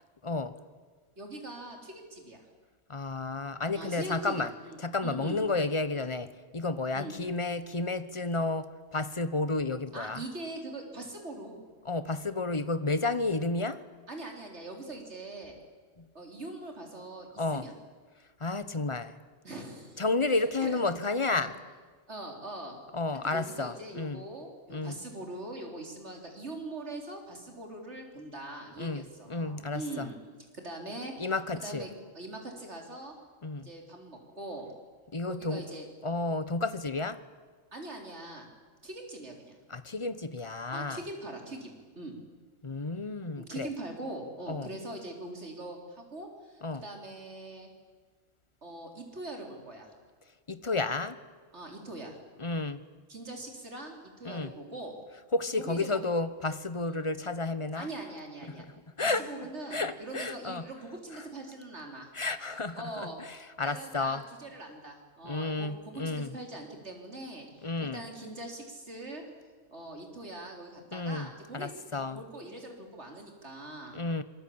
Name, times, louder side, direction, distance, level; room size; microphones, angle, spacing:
voice 1, 0.2-0.6 2.9-4.5 4.8-10.2 11.8-13.8 16.0-16.1 17.4-17.7 18.4-19.2 20.0-21.5 22.9-24.2 24.7-25.0 28.8-30.1 31.2-31.9 33.4-33.7 35.1-35.7 36.0-37.2 39.7-41.0 42.6-43.7 44.5-44.7 46.6-46.8 50.5-51.2 52.4-52.8 54.2-54.5 55.3-57.9 58.5-58.7 59.0-59.3 59.7-60.6 61.1-61.2 62.1-64.2 65.2-66.4 67.6-68.0 70.9-72.2 73.9-74.2, left 3 dB, 25° left, 0.9 m, -32 dB
voice 2, 1.2-2.5 3.7-5.4 6.9-7.1 9.9-11.6 14.1-15.6 16.1-17.7 19.4-20.0 20.6-20.8 21.4-21.5 22.1-22.8 23.2-30.2 30.5-33.2 33.6-34.7 35.3-35.9 37.7-38.5 38.8-39.6 40.7-42.2 43.4-47.7 48.6-49.9 51.5-52.2 53.1-55.0 55.6-56.0 56.8-57.0 57.8-58.7 59.0-62.1 62.8-63.2 63.6-69.2 69.7-74.0, right 2 dB, 60° right, 4.1 m, -42 dB
26.0 x 21.0 x 8.7 m
omnidirectional pair, 1.3 m